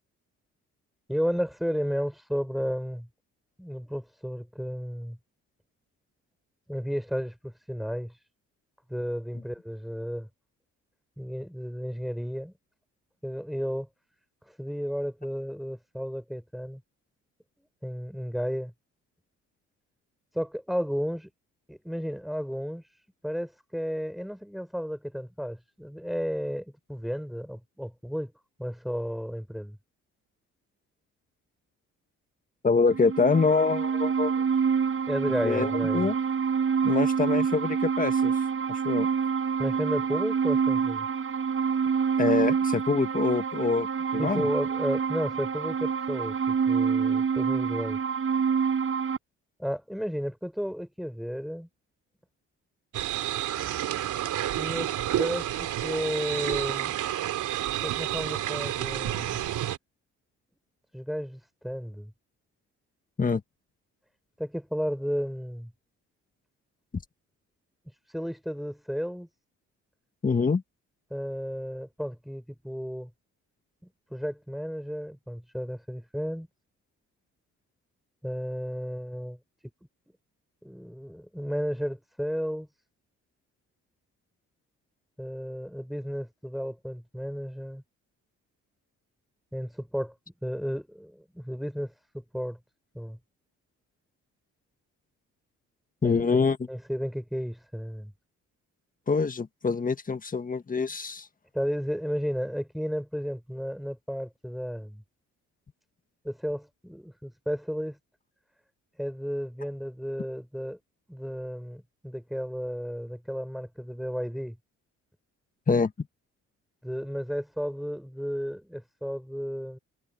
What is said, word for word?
Eu ando a receber e-mails sobre hum, um professor que hum, havia estágios profissionais de, de empresas eh, de, engen- de engenharia. Eu, eu recebi agora da da Sauda Caetano, em, em Gaia. Só que alguns, imagina, alguns parece que é. Eu não sei o que é que a Sauda Caetano faz. É tipo vende ao, ao público ou é só a empresa? Salvador Caetano É de Gaia, é de Gaia. vende, mas também fabrica peças, acho eu. Mas vende a público ou é só a empresa? É, se é público ou, ou Tipo, privado? a- a- não, se é público a pessoas, tipo, pessoas individuais. Ah, imagina, porque eu estou aqui a ver e este parece que é. Quando nós estávamos a falar de- dos gajos de stand, Hum. está aqui a falar de hum, especialista de sales, Uhum. ah, pronto, aqui tipo project manager, pronto, já deve ser diferente. Ah, tipo, eh, manager de sales, ah, a business development manager. And support, uh, uh, the business support. So, nem sei, Hum. nem sei bem o que é que é isto, sinceramente. Pois, eu admito que eu não percebo muito disso. Está a dizer, imagina, aqui na, por exemplo, na, na parte da, da Sales Specialist é de venda de, de, de- daquela, daquela marca de B Y D, É. de, mas é só de, de- é só de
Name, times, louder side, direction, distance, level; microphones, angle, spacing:
voice 1, 1.1-3.1 3.6-5.2 6.7-8.1 8.9-10.3 11.2-12.5 13.2-13.9 14.6-16.8 17.8-18.7 20.3-21.3 21.7-22.8 23.2-28.3 28.6-29.8 35.1-36.1 39.6-41.1 44.1-48.0 49.6-51.7 54.6-56.9 57.8-59.5 60.9-62.1 64.4-65.7 68.1-69.3 71.1-73.1 73.8-76.5 78.2-79.4 80.6-82.7 85.2-87.8 89.5-90.1 90.4-92.6 92.9-93.2 96.0-98.1 101.5-105.0 106.2-108.0 109.0-110.8 111.1-114.6 116.8-119.8, equal, ahead, 6.5 m, -33 dB
voice 2, 32.6-34.3 35.4-36.1 36.8-38.3 38.7-39.1 42.2-43.9 44.1-44.4 63.2-63.4 70.2-70.6 96.0-96.6 99.1-101.2 115.7-115.9, left 4 dB, 30° left, 1.6 m, -25 dB
sound 1, 32.9-49.2, right 6 dB, 45° right, 4.7 m, -27 dB
sound 2, 52.9-59.8, right 12 dB, 80° right, 3.1 m, -30 dB
cardioid pair, 90°, 30 cm